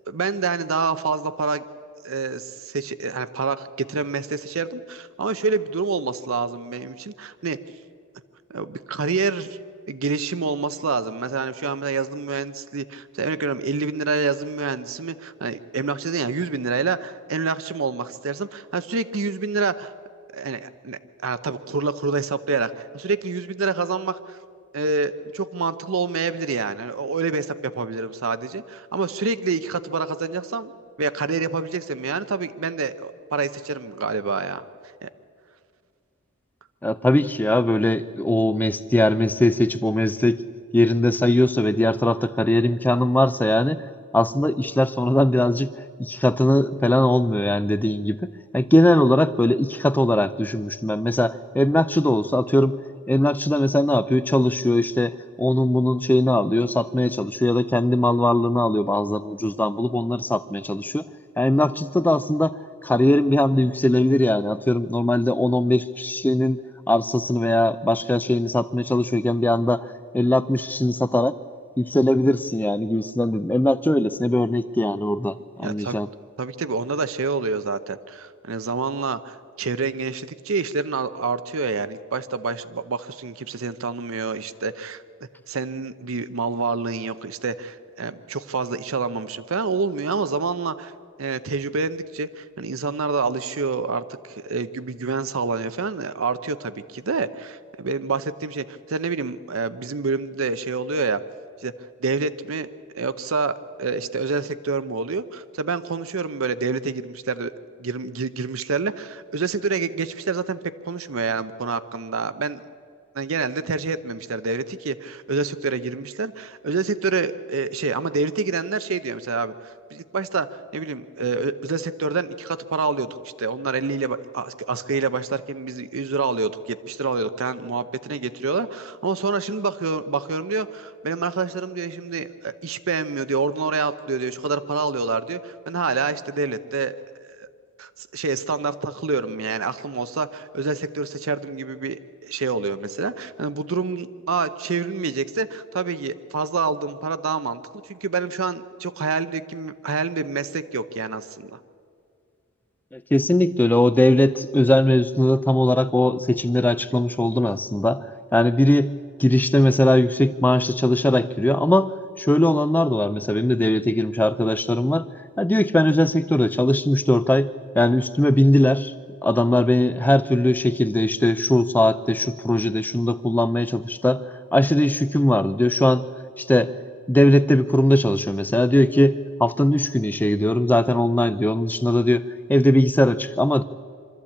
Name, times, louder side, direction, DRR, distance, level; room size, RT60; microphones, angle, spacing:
voice 1, 0.1-1.6 2.0-7.6 8.5-9.6 9.9-19.9 20.3-24.4 24.7-30.7 31.0-34.6 35.0-35.1 75.6-76.0 76.4-85.0 85.5-90.9 91.2-101.2 101.6-101.7 102.0-102.7 102.9-107.5 107.8-110.6 110.8-112.6 113.1-120.5 120.7-137.0 137.4-137.5 137.8-147.6 147.9-151.6, right 4 dB, 85° right, 14 dB, 0.7 m, -27 dB
voice 2, 36.8-40.4 40.7-43.8 44.1-45.7 46.0-52.8 53.1-61.0 61.4-62.5 62.8-66.6 66.9-69.9 70.1-71.3 71.8-76.1 152.9-158.0 158.3-161.9 162.2-165.1 165.4-167.5 167.8-168.9 169.2-174.2 174.5-176.0 176.4-176.7 177.1-183.6, left 1 dB, 10° left, 13 dB, 0.5 m, -20 dB
24.0 x 13.5 x 8.6 m, 2.2 s
head